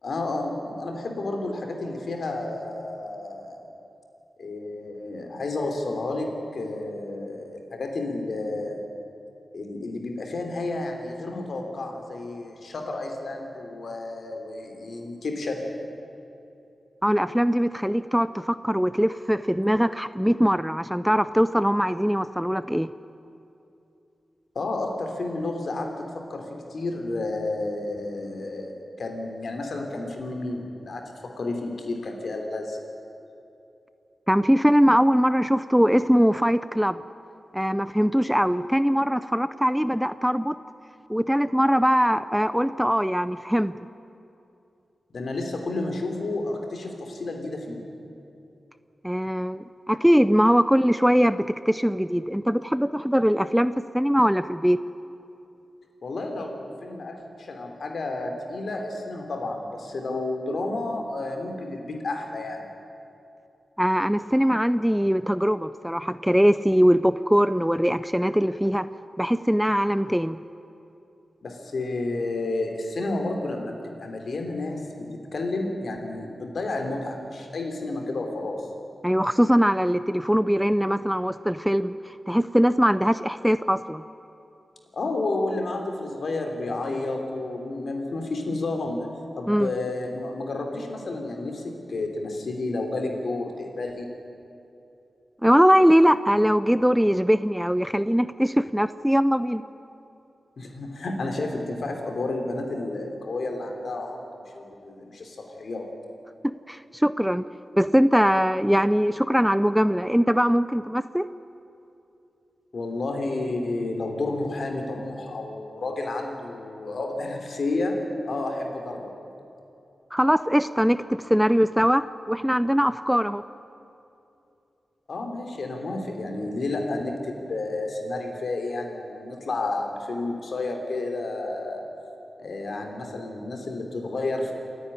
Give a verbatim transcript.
آه، آه، أنا باحب برضه الحاجات اللي فيها آآ عايز أوصّلها لِك الحاجات ال ال اللي بيبقى فيها نهاية يعني غير متوقعة زي Shutter Island و وInception. آه، الأفلام دي بتخلّيك تقعد تفكّر وتلِف في دماغك ح مِيّة مرّة عشان تعرف توصل هُم عايزين يوصّلوا لك إيه. آه، أكتر فيلم لغز قعدت تفكّر فيه كتير كان يعني مثلًا كان فيلم مين قعدتِ تفكّري فيه كتير كان فيه ألغاز؟ كان في فيلم أول مرّة شُفته اسمه Fight Club آآ ما فهمتوش أوي، تاني مرّة اتفرّجت عليه بدأت أربط، وتالت مرّة بقى آآ قُلت آه، يعني فهمته. ده أنا لسه كل ما أشوفه أكتشف تفصيلة جديدة فيه. آآ أكيد، ما هو كل شوية بتكتشف جديد. أنت بتحب تحضر الأفلام في السينما والّا في البيت؟ والله لو فيلم أكشن أو حاجة تقيلة السينما طبعًا، بس لو دراما آآ ممكن البيت أحلى يعني. آآ أنا السينما عندي تجربة بصراحة، الكراسي والpopcorn والريأكشنات اللي فيها، باحس إنها عالم تاني. بس السينما برضه لمّا بتبقى مليانة ناس بتتكلم، يعني بتضيّع المتعة، مش أي سينما كده وخلاص. أيوه، خصوصًا على اللي تليفونه بيرن مثلًا وسط الفيلم، تحس ناس ما عندهاش إحساس أصلًا. آه، و واللي معاه طفل صغير بيعيّط وما ما فيش نظام. طب إمم. ما ما جرّبتيش مثلًا يعني نِفْسِك تمثّلي لو جالِك دور تقبلي؟ والله ليه لأ، لو جه دور يشبهني أو يخلّيني أكتشف نَفْسي يالّا بينا. أنا شايفِك تنفعي في أدوار البنات ال القوية اللي عندها عُمق مش ال مش السطحيات. شكرًا، بس أنت يعني شكرًا على المجاملة، أنت بقى ممكن تمثّل؟ والله لو دور محامي طموح أو راجل عنده عقدة نفسية، آه أحب أجرّب. خلاص قشطة، نكتب سيناريو سوا وإحنا عندنا أفكار أهو. آه ماشي أنا موافق، يعني ليه لأ، نكتب سيناريو فيها إيه يعني ونطلع بفيلم قصير كده آآ عن مثلًا الناس اللي بتتغيّر ف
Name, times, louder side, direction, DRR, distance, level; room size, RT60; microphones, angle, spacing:
voice 1, 0.0-3.6 4.4-8.8 9.5-15.7 24.5-31.0 31.4-32.8 45.1-47.8 56.0-62.7 71.4-78.7 84.9-89.1 89.4-94.1 100.6-105.9 112.7-117.9 118.2-119.1 125.1-131.8 132.4-134.5, left 2 dB, 65° left, 3 dB, 3.2 m, -31 dB
voice 2, 17.0-22.9 34.3-37.0 37.5-40.6 41.1-43.7 49.0-54.8 63.8-68.9 69.2-70.4 79.0-84.0 89.5-89.7 95.4-99.6 106.4-107.5 107.8-111.3 120.1-123.4, equal, ahead, 14 dB, 0.4 m, -21 dB
28.0 x 10.0 x 9.8 m, 2.7 s
wide cardioid pair, 95°, 0 cm